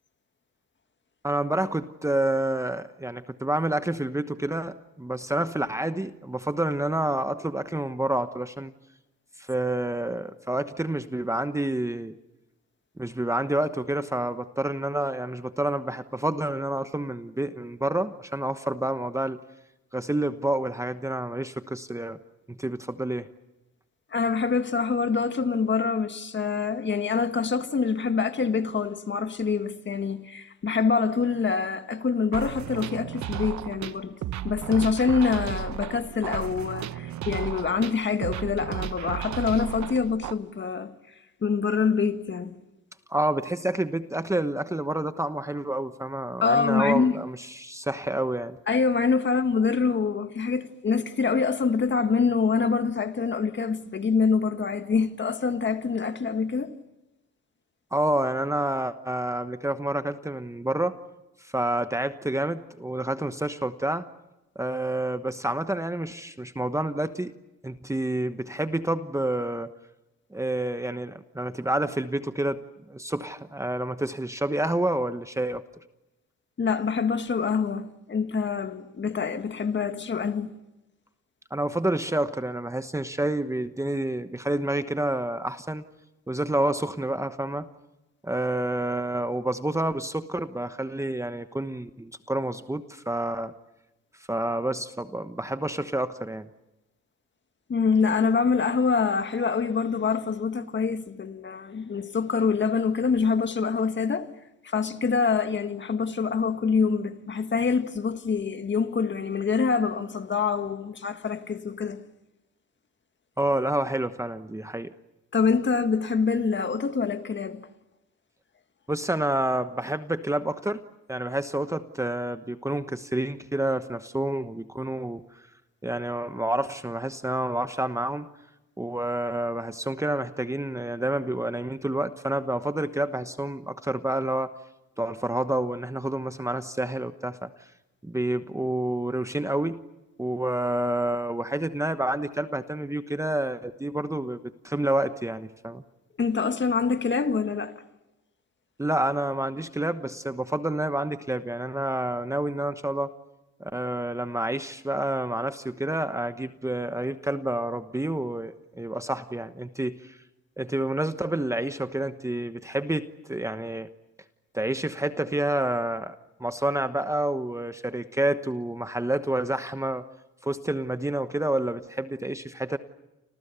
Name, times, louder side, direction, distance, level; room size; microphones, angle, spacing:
voice 1, 1.2-8.7 9.4-12.2 13.0-19.4 19.9-22.2 22.5-23.3 43.1-48.6 57.9-61.0 61.4-64.1 64.5-67.3 67.6-69.7 70.3-75.6 81.5-85.8 86.3-87.7 88.2-93.5 94.3-96.5 113.4-114.9 118.9-120.8 121.1-125.4 125.8-128.3 128.8-134.5 135.0-137.7 138.0-139.8 140.2-144.4 144.6-145.8 148.8-153.2 153.6-160.2 160.6-163.9 164.5-166.1 166.4-170.0 170.4-172.8, right 1 dB, 10° right, 1.1 m, -28 dB
voice 2, 24.1-34.1 34.4-40.9 41.4-42.5 46.4-47.2 48.7-56.7 76.6-80.5 97.7-104.3 104.6-112.0 115.3-117.6 146.2-147.7, left 5 dB, 40° left, 1.8 m, -25 dB
sound 1, 32.3-40.3, right 11 dB, 70° right, 1.0 m, -34 dB
29.5 x 26.5 x 6.9 m
cardioid pair, 90°, 30 cm